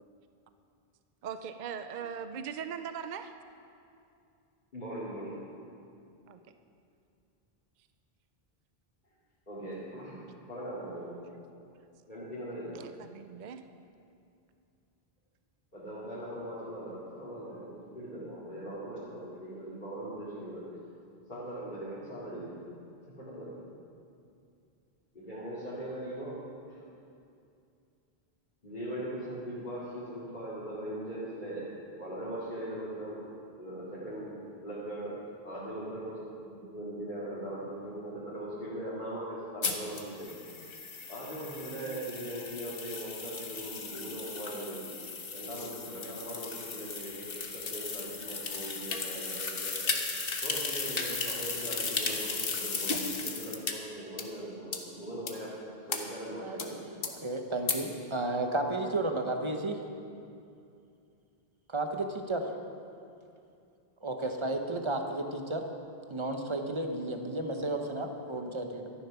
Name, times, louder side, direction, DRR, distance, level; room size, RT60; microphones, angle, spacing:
voice 1, 1.2-3.3 6.3-6.4 12.7-13.6, right 7 dB, 55° right, 9 dB, 0.6 m, -40 dB
voice 2, 4.7-5.4 9.5-10.2 10.5-11.2 12.1-12.8 15.7-20.6 21.3-22.6 23.2-23.5 25.1-26.8 28.6-31.7 32.0-33.2 33.6-34.3 34.6-35.2 35.4-40.3 41.1-44.9 45.3-49.9 50.4-55.5 55.9-56.8, right 1 dB, 50° left, -10 dB, 2.7 m, -40 dB
sound 1, 39.6-53.7 54.2-54.3 54.7-54.8 55.3-55.4 55.9-56.0 56.6-56.7 57.0-57.1 57.7-57.8, left 4 dB, 65° left, 1.3 m, -35 dB
voice 3, 56.4-59.8 61.7-62.5 64.0-65.6 66.1-68.9, right 2 dB, 30° right, 4 dB, 1.0 m, -33 dB
13.0 x 11.0 x 5.8 m, 2.5 s
omnidirectional pair, 1.0 m